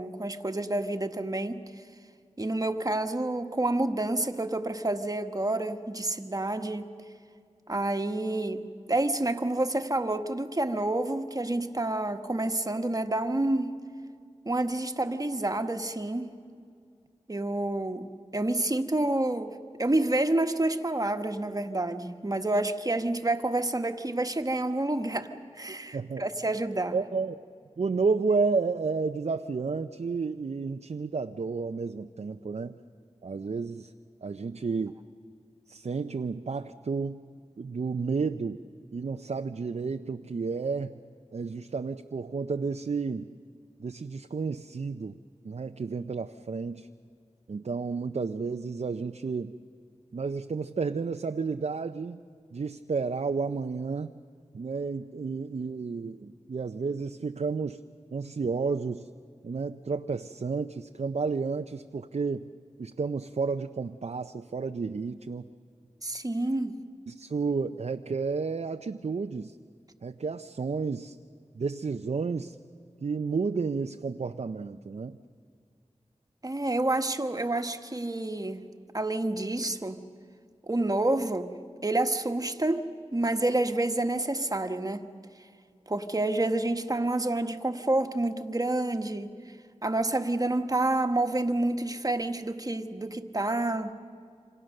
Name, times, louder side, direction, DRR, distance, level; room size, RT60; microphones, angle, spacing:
voice 1, 0.0-1.6 2.4-6.9 7.7-13.8 14.4-16.3 17.3-19.5 19.8-27.0 66.0-66.8 76.4-78.7 78.9-80.1 80.7-81.5 81.8-82.8 83.1-85.0 85.9-89.3 89.8-94.0, right 2 dB, 30° right, 7 dB, 1.4 m, -28 dB
voice 2, 25.9-26.3 26.9-27.4 27.8-32.8 33.2-33.9 34.2-35.0 35.7-37.2 37.6-38.6 38.9-41.0 41.3-43.3 43.8-45.2 45.4-46.9 47.5-49.5 50.1-52.2 52.5-54.1 54.5-57.8 58.1-59.1 59.4-62.5 62.8-65.5 67.1-69.6 70.0-71.2 71.6-72.6 73.0-75.2, right 4 dB, 65° right, 7 dB, 0.6 m, -31 dB
27.0 x 25.5 x 6.6 m, 2.2 s
wide cardioid pair, 50°, 12 cm